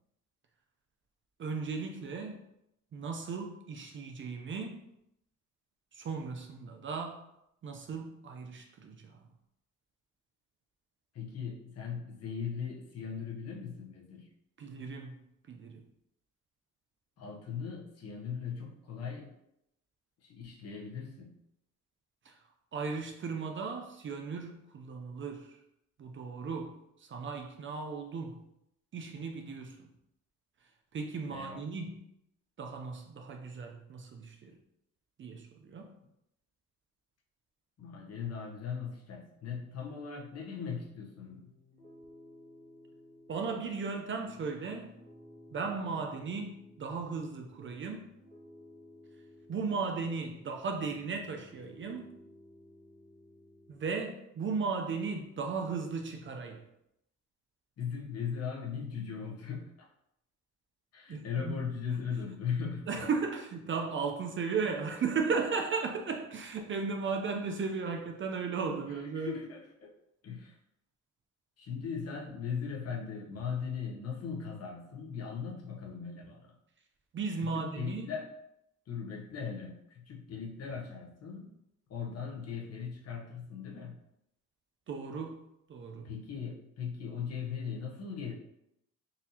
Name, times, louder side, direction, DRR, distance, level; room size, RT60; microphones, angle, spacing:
voice 1, 1.4-2.4 2.9-4.9 5.9-7.2 7.6-9.2 14.6-15.2 15.5-15.8 22.3-22.4 22.7-25.5 26.0-28.4 28.9-29.9 30.9-32.0 32.6-34.6 35.2-35.9 43.3-44.9 45.5-48.1 49.5-52.1 53.7-56.6 61.1-61.7 62.9-69.3 77.1-78.1 84.9-86.1, right 5 dB, 40° right, 3 dB, 0.5 m, -36 dB
voice 2, 11.1-14.3 17.2-19.3 20.2-21.4 31.3-31.6 37.8-41.5 57.8-59.9 60.9-63.1 68.9-70.0 70.2-70.6 71.6-76.6 77.4-78.3 78.9-81.5 81.9-84.0 86.0-88.3, left 6 dB, 55° left, 0 dB, 0.9 m, -39 dB
Piano, 40.9-54.0, left 1 dB, 20° left, 1.5 m, -57 dB
4.0 x 2.7 x 2.7 m, 0.81 s
cardioid pair, 90°, 30 cm